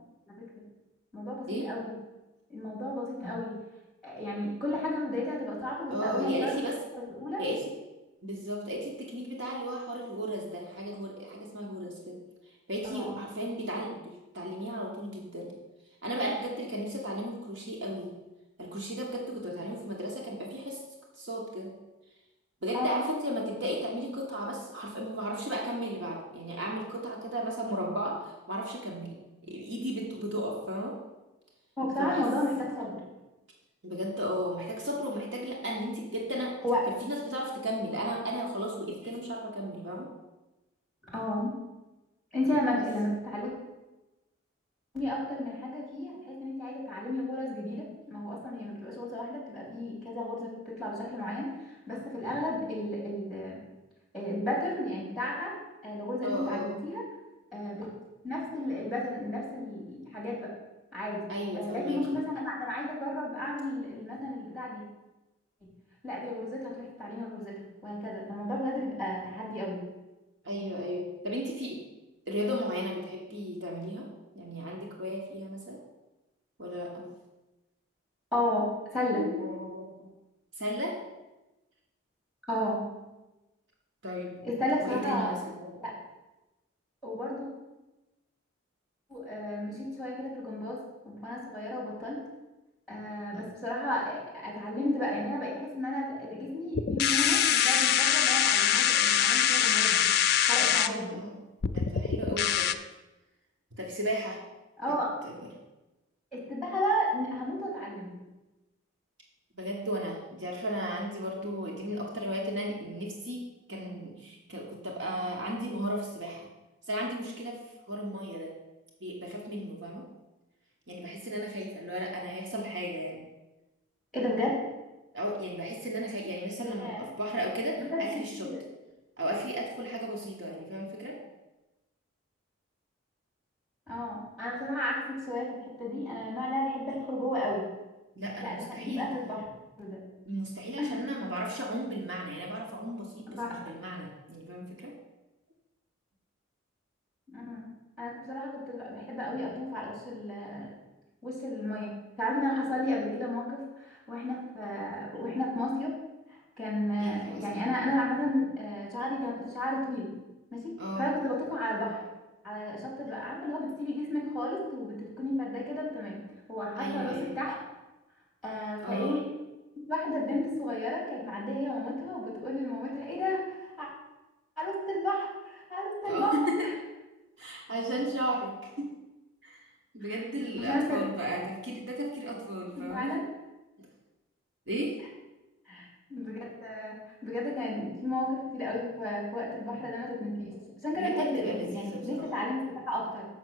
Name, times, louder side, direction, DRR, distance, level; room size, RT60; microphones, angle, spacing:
voice 1, 1.1-1.9 2.5-3.6 4.0-6.6 7.1-7.4 12.8-13.2 22.7-23.0 31.8-33.0 36.6-36.9 41.1-41.6 42.3-43.5 44.9-51.5 51.9-53.6 54.1-55.5 55.8-57.0 57.5-57.9 58.2-60.5 60.9-61.2 61.5-64.8 66.0-69.8 78.3-79.2 82.5-82.8 84.4-85.3 85.8-85.9 87.0-87.5 89.1-92.2 92.9-100.0 100.5-101.2 104.8-105.1 106.3-108.1 124.1-124.5 126.6-127.1 127.8-128.6 133.9-137.6 138.4-139.5 139.8-140.0 140.8-141.0 143.3-143.6 147.3-147.7 148.0-150.7 151.2-156.0 156.3-160.1 160.5-160.6 161.0-162.1 162.4-166.2 166.5-167.5 168.4-169.2 169.8-173.9 174.6-176.7 180.0-180.1 180.6-181.0 182.8-183.2 185.7-187.0 187.2-193.3, left 1 dB, ahead, -6 dB, 3.4 m, -33 dB
voice 2, 5.9-6.8 7.4-7.6 8.2-12.2 12.7-15.5 16.0-18.1 18.6-20.8 21.2-21.7 22.6-31.0 32.0-32.2 33.8-36.6 37.0-40.1 56.2-56.7 61.3-62.2 70.4-71.8 72.3-74.1 74.3-75.8 76.6-77.1 79.1-80.1 80.6-81.0 84.0-84.5 84.8-85.8 93.3-93.4 100.8-101.4 101.7-102.7 103.8-104.4 105.2-105.3 109.5-116.5 116.9-117.6 117.9-118.5 119.0-120.0 120.9-123.3 125.1-128.5 129.2-131.2 138.2-139.1 140.3-144.9 157.0-157.4 160.8-161.1 166.8-167.3 168.8-169.1 176.1-176.7 177.4-178.9 179.4-179.6 179.9-183.3 183.8-183.9 184.7-184.9 191.0-192.2, equal, 55° right, -1 dB, 1.3 m, -35 dB
sound 1, 96.8-100.9 101.6-102.7, left 9 dB, 50° left, 0.4 m, -24 dB
7.1 x 5.8 x 6.4 m, 1.0 s
head